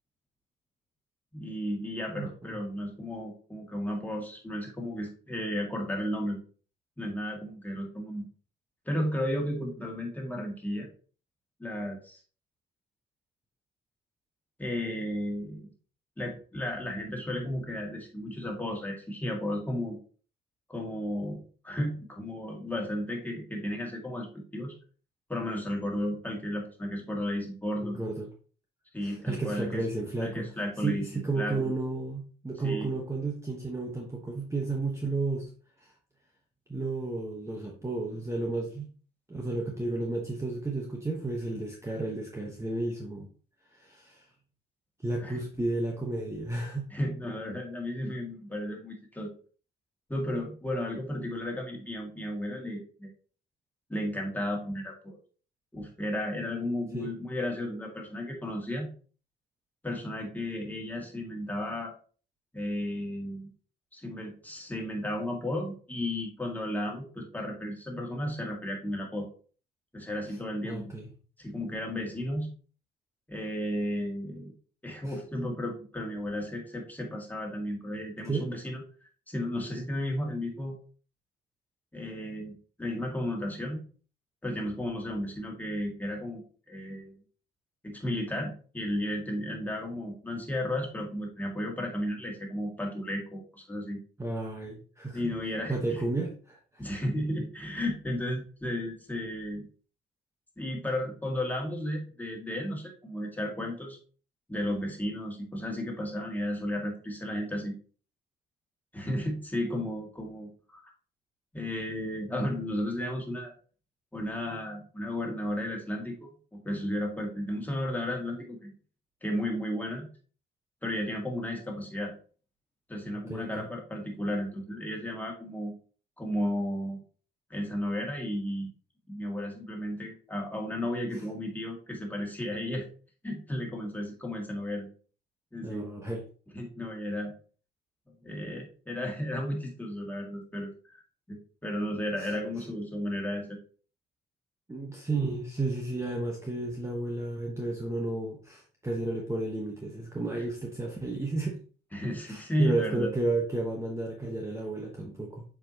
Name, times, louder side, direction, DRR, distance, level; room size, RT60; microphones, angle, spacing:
voice 1, 1.3-6.4 7.0-8.3 8.9-10.9 11.6-12.2 14.6-15.7 16.2-20.0 20.7-24.7 25.3-28.0 28.9-29.8 30.2-31.1 31.4-31.6 32.6-32.9 45.2-45.4 46.9-49.4 50.1-53.1 53.9-55.2 55.7-58.9 59.8-61.9 62.5-63.5 63.9-69.3 69.9-70.9 71.4-72.5 73.3-74.5 74.8-78.8 79.3-80.8 81.9-83.8 84.4-86.4 86.7-87.1 87.8-94.0 95.1-96.0 96.8-99.6 100.6-104.0 104.5-107.7 108.9-110.8 111.5-113.5 114.1-118.7 119.2-120.1 120.8-122.1 122.9-125.7 126.2-127.0 127.5-128.7 129.1-132.9 133.2-134.9 135.5-135.9 136.5-137.3 138.2-141.0 141.3-143.6 151.9-153.1, left 1 dB, 10° left, 0 dB, 2.1 m, -33 dB
voice 2, 2.1-2.6 27.8-28.3 29.0-35.4 35.8-35.9 36.7-38.9 39.3-43.3 43.7-44.3 45.0-46.9 56.9-57.1 70.6-71.0 75.0-75.2 78.2-78.5 94.2-95.3 95.7-96.9 123.3-123.5 131.1-131.2 135.6-136.2 142.2-142.3 144.7-151.6 152.3-155.4, right 2 dB, 15° right, 0 dB, 1.0 m, -32 dB
7.3 x 4.7 x 2.8 m, 0.40 s
cardioid pair, 90°, 20 cm